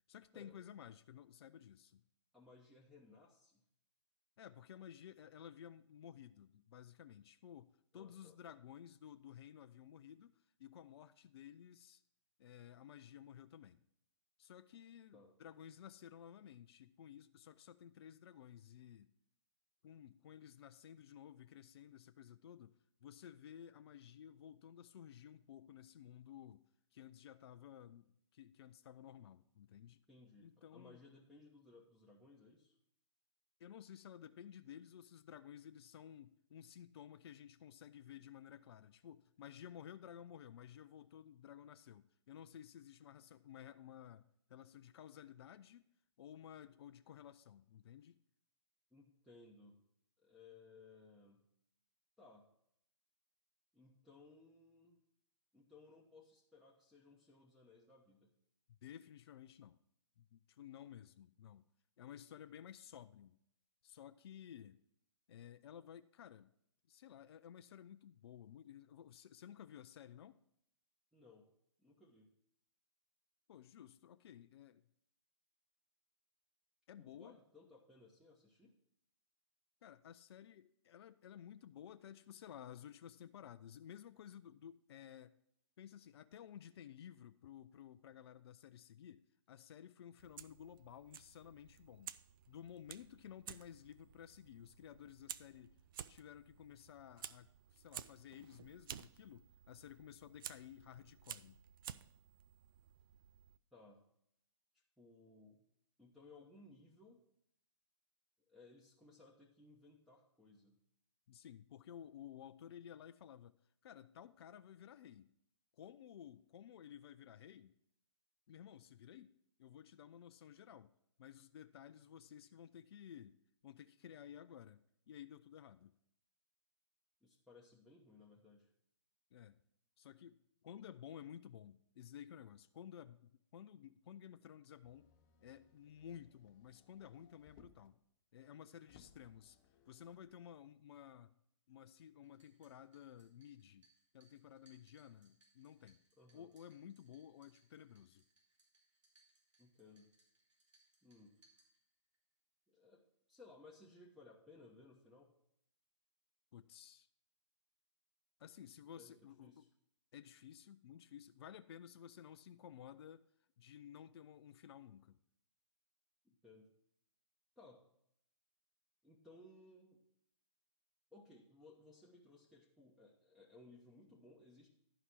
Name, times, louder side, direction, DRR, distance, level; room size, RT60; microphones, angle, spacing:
voice 1, 0.1-2.0 4.4-10.3 10.6-12.0 12.4-13.8 14.4-19.1 19.8-22.7 23.0-26.6 26.9-30.0 30.4-31.0 33.6-45.9 46.2-48.2 58.7-59.8 60.2-61.6 62.0-63.4 63.8-64.8 65.3-66.5 66.9-70.4 73.5-74.8 76.9-77.4 79.8-85.3 85.8-92.1 92.5-95.8 96.1-101.6 111.3-113.6 113.8-115.3 115.8-117.7 118.5-119.3 119.6-120.9 121.2-123.4 123.6-124.8 125.1-125.9 129.3-129.6 130.0-135.1 135.4-138.0 138.3-139.6 139.9-141.3 141.7-143.9 144.1-146.0 146.3-148.2 156.5-157.1 158.4-159.7 160.1-163.2 163.6-165.2, left 9 dB, 55° left, 11 dB, 0.4 m, -55 dB
voice 2, 2.3-3.6 7.9-8.4 15.1-15.4 30.1-32.8 48.9-49.8 50.2-51.4 52.2-52.5 53.7-55.0 55.5-58.3 71.1-71.5 71.8-72.3 77.0-78.7 103.7-104.0 105.0-105.6 106.0-107.2 108.5-110.8 127.2-128.7 146.2-146.5 149.6-150.1 151.0-151.4 152.7-155.3 159.0-159.7 166.2-166.7 167.6-167.8 169.0-170.0 171.1-174.7, left 3 dB, ahead, -7 dB, 0.9 m, -62 dB
Fire, 90.2-103.6, right 10 dB, 45° right, 0.4 m, -54 dB
Motor vehicle (road), 134.8-138.0 138.5-138.6 138.9-140.3 141.1-141.2, left 7 dB, 35° left, 0.7 m, -68 dB
sound 1, 142.2-152.2, right 2 dB, 70° right, 2.7 m, -75 dB
11.0 x 4.9 x 5.7 m, 0.72 s
figure-of-eight pair, 125°, 16 cm